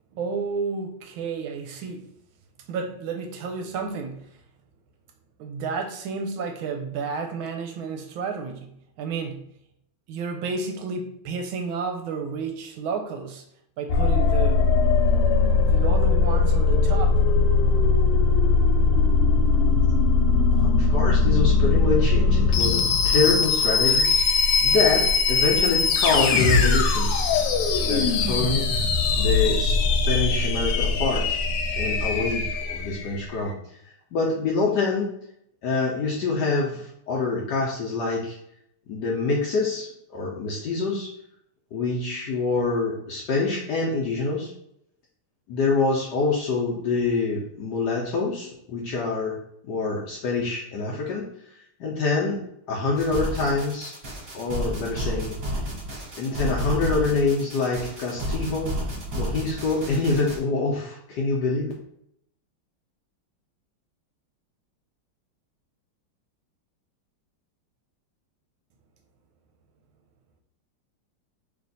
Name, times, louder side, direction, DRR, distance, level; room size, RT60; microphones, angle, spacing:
voice 1, 0.1-2.1 2.7-4.4 5.4-8.7 9.0-9.5 10.1-13.4 13.8-14.6 15.6-17.2, right 5 dB, 75° right, 5 dB, 1.3 m, -31 dB
sound 1, 13.9-33.2, left 4 dB, 90° left, 1.5 m, -20 dB
voice 2, 20.5-27.2 27.8-28.7 29.2-29.8 30.1-31.4 31.7-33.5 34.1-35.1 35.6-38.4 38.9-41.1 41.7-44.5 45.5-49.3 49.6-51.3 51.8-52.4 52.7-53.9 54.3-55.6 56.2-58.7 59.1-61.7, left 3 dB, 70° left, -3 dB, 1.0 m, -26 dB
sound 2, 52.9-60.4, equal, 35° right, 1.0 m, -31 dB
3.4 x 3.0 x 3.9 m, 0.74 s
omnidirectional pair, 2.4 m